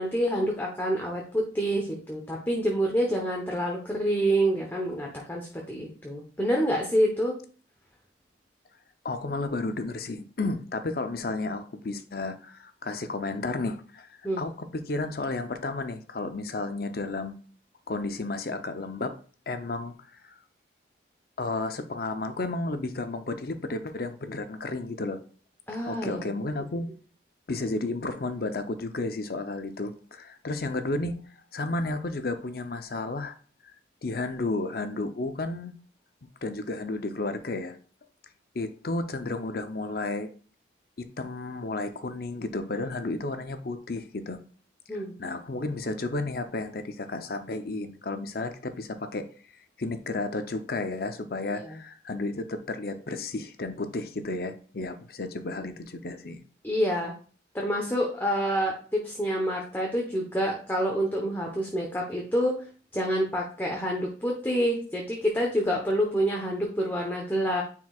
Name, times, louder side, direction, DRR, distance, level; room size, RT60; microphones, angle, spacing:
voice 1, 0.0-7.4 14.2-14.4 25.7-26.3 44.9-45.1 51.5-51.8 56.6-57.1 57.5-62.6 62.9-67.6, equal, 10° left, -1 dB, 0.9 m, -27 dB
voice 2, 9.0-17.4 17.9-19.2 19.5-19.9 20.2-20.3 21.4-25.2 25.9-26.9 27.5-31.2 31.5-33.3 34.0-35.7 36.2-37.8 38.5-40.3 41.0-44.4 44.9-49.3 49.8-56.4, left 2 dB, 55° left, 9 dB, 0.6 m, -32 dB
9.5 x 4.6 x 2.4 m, 0.41 s
head